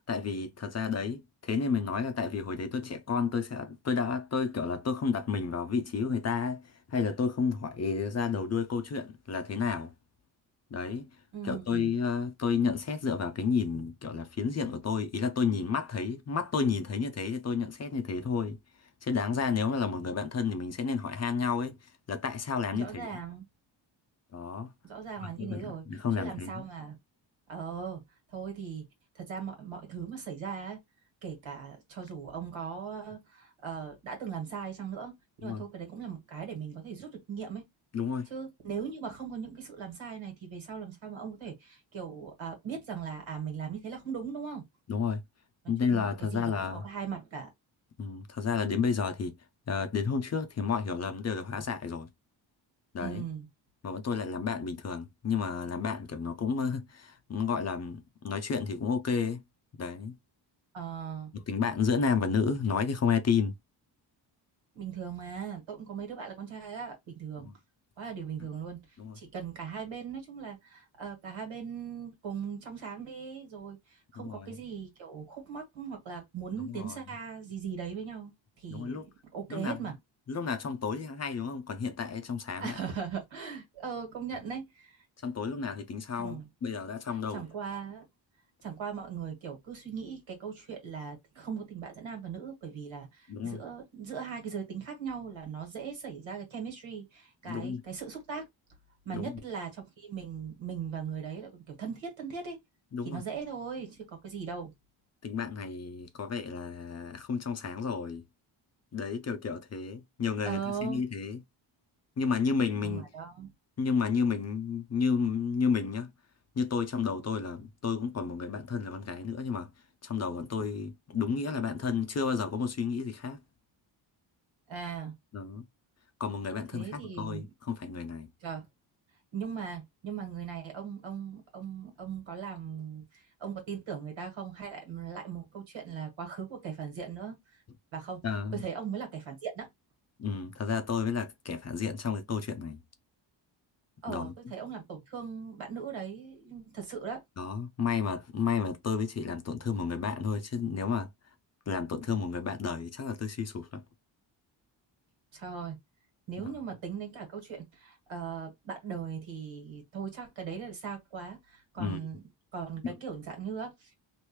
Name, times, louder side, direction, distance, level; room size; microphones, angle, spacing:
voice 1, 0.1-6.6 6.9-9.9 10.7-11.1 11.4-18.6 19.0-21.8 22.1-23.2 24.3-24.7 25.4-26.7 35.4-35.6 37.9-38.3 44.9-45.2 45.7-46.8 48.0-49.3 49.7-52.1 52.9-53.3 53.8-59.4 59.8-60.1 61.3-63.5 67.4-67.5 69.0-69.2 74.2-74.6 76.7-77.0 78.7-79.1 79.5-79.9 80.3-82.8 85.2-87.4 93.3-93.6 97.4-97.8 99.1-99.3 102.9-103.2 105.2-108.2 108.9-111.4 112.2-113.0 113.8-116.1 116.6-119.7 120.0-123.4 125.3-125.6 126.2-128.3 138.2-138.6 140.2-142.8 144.1-144.3 147.4-151.1 151.7-153.8 161.8-162.0 162.8-163.0, left 5 dB, 35° left, 0.5 m, -31 dB
voice 2, 11.3-11.9 22.7-23.5 24.8-25.9 26.2-27.0 27.5-28.0 28.3-28.8 29.2-30.8 31.2-35.1 35.4-37.6 38.3-44.6 45.9-47.5 53.0-53.5 60.7-61.3 64.7-67.5 68.0-68.8 69.1-78.3 78.6-79.0 79.3-80.0 82.6-85.0 86.2-86.5 87.3-88.1 88.6-98.5 99.1-102.6 103.0-104.7 110.4-111.1 112.8-113.5 124.7-125.1 126.7-127.5 128.4-128.7 129.3-137.6 137.9-138.2 138.5-139.7 144.0-147.2 155.3-155.8 156.3-162.2 162.5-163.9, right 7 dB, 85° right, 1.7 m, -39 dB
3.1 x 2.6 x 3.0 m
cardioid pair, 120°, 46 cm